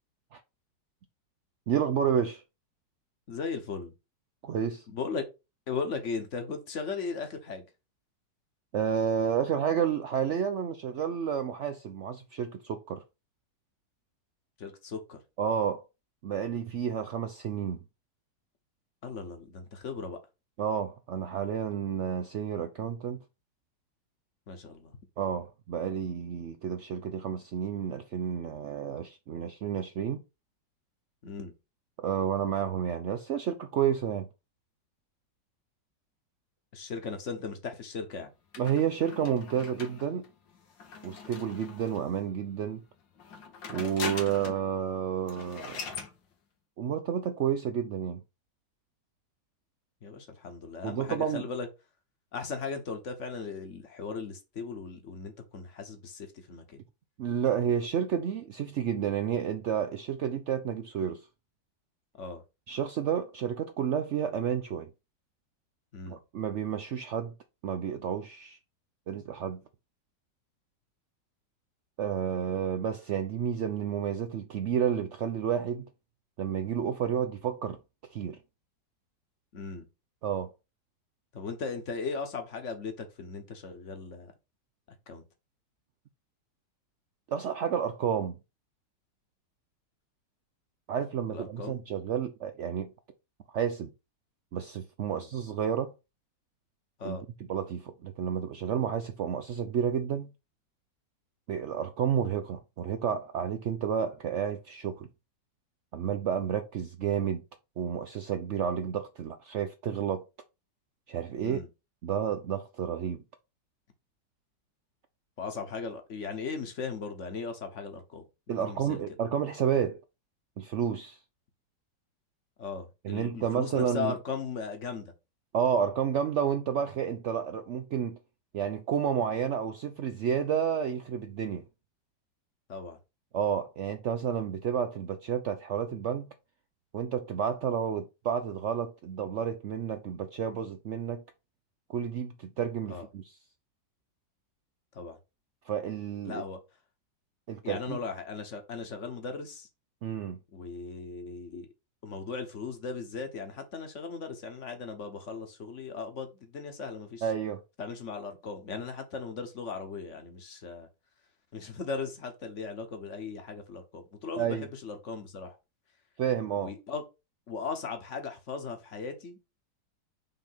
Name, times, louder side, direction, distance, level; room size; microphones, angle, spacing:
voice 1, 1.7-2.4 4.4-4.8 8.7-13.0 15.4-15.8 16.2-17.8 20.6-23.2 25.2-30.2 32.0-34.3 38.6-40.2 41.0-42.8 43.7-45.9 46.8-48.2 50.8-51.4 57.2-61.2 62.7-64.9 66.1-67.3 67.6-68.6 69.1-69.6 72.0-75.9 76.4-77.8 78.1-78.4 80.2-80.5 87.3-88.4 90.9-92.9 93.5-93.9 94.5-95.9 97.0-97.2 97.5-100.3 101.5-105.1 105.9-107.4 107.8-110.2 111.1-111.6 112.0-113.2 118.5-120.0 120.6-121.2 123.0-124.1 125.5-128.2 128.5-131.6 133.3-136.3 136.9-141.2 141.9-143.2 145.7-146.4 147.5-148.0 150.0-150.4 157.2-157.6 164.4-164.7 166.2-166.7, right 8 dB, 80° right, 0.6 m, -30 dB
voice 2, 3.3-3.9 4.9-5.2 5.7-7.6 14.6-15.2 19.0-20.2 24.5-24.9 31.2-31.5 36.7-38.3 50.0-51.7 52.3-56.8 62.2-62.4 65.9-66.2 79.5-79.9 81.3-84.3 84.9-85.2 91.3-91.8 95.1-95.3 97.0-97.2 111.4-111.7 115.4-119.0 122.6-125.1 132.7-133.0 142.9-143.1 144.9-145.2 146.2-146.6 147.6-149.7 150.5-151.7 152.0-157.3 157.8-160.9 161.5-165.6 166.6-167.0 167.5-169.4, left 5 dB, 45° left, 1.3 m, -37 dB
sound 1, 38.5-42.2 43.2-44.7 45.0-45.1 45.3-46.1, left 5 dB, 90° left, 2.0 m, -41 dB
5.5 x 3.5 x 5.7 m
omnidirectional pair, 1.9 m